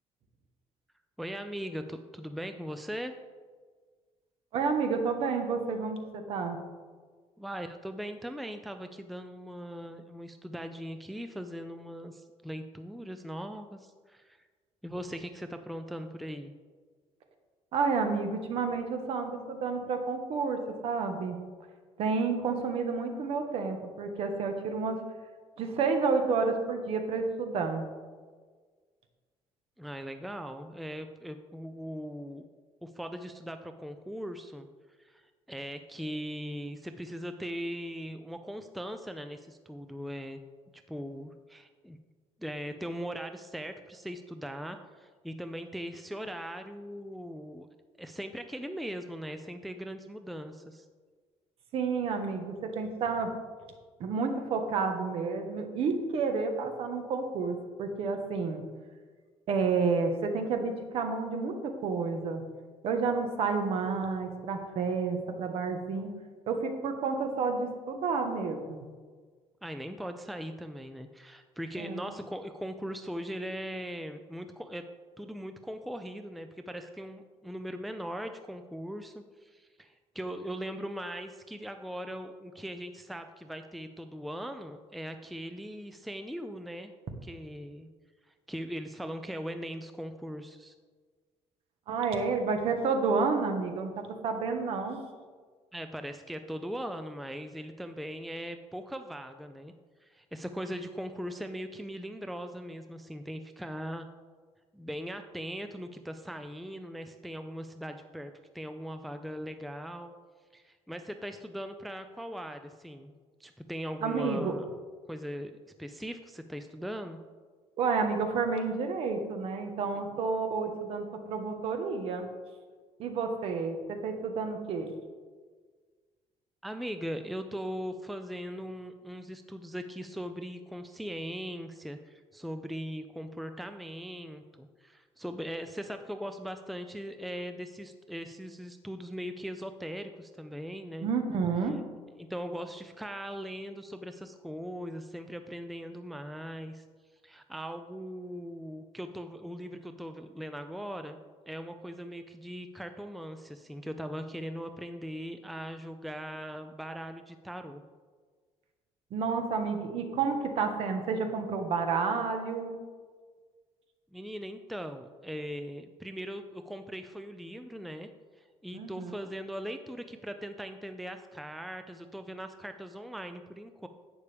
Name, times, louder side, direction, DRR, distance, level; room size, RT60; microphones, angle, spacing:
voice 1, 1.2-3.2 7.4-14.4 14.8-16.5 29.8-32.4 32.8-34.7 35.0-40.4 40.9-42.0 42.4-47.7 48.0-50.9 69.6-74.8 75.2-86.9 87.2-87.9 88.3-90.7 95.7-99.7 100.0-104.1 104.7-110.1 110.5-113.1 113.4-114.7 115.1-115.5 115.8-117.2 126.6-141.1 142.2-146.8 147.2-151.2 151.5-157.8 164.1-168.1 168.6-173.9, equal, ahead, 7 dB, 0.3 m, -40 dB
voice 2, 4.5-6.6 17.7-21.4 22.0-25.0 25.6-27.8 51.7-53.3 54.0-58.6 59.5-62.4 62.8-66.1 66.5-68.8 71.8-72.0 91.9-95.0 114.0-114.5 117.8-122.3 123.0-124.9 141.0-141.8 159.1-162.8 168.7-169.1, right 4 dB, 60° right, 6 dB, 1.2 m, -30 dB
11.0 x 8.4 x 3.4 m, 1.5 s
cardioid pair, 160°, 11 cm